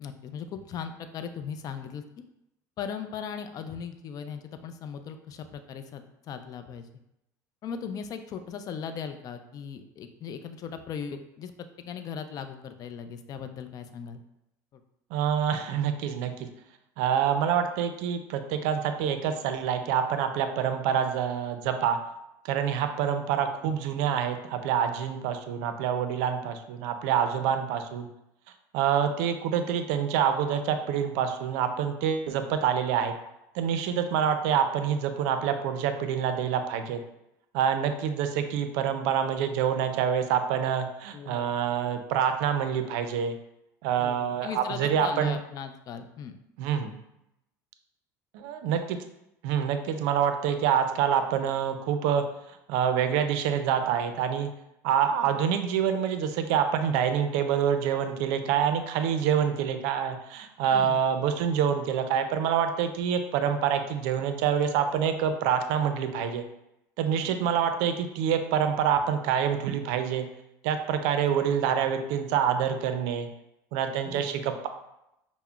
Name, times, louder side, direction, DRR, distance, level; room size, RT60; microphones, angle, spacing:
voice 1, 0.0-2.0 2.8-6.9 7.6-11.5 11.8-14.2 14.7-14.8 41.1-41.5 44.0-46.4 60.7-61.0 67.2-67.4 71.2-71.5 74.0-74.5, left 7 dB, 45° left, 8 dB, 0.4 m, -38 dB
voice 2, 15.1-16.5 17.0-22.0 22.5-28.1 28.7-33.1 33.5-37.0 37.5-43.4 43.8-45.4 46.6-47.0 48.3-49.0 49.4-52.2 52.7-54.5 54.8-66.4 67.0-70.3 70.6-73.3 73.7-74.7, right 8 dB, 80° right, 8 dB, 0.4 m, -26 dB
5.4 x 2.0 x 2.3 m, 0.86 s
supercardioid pair, 95°, 9 cm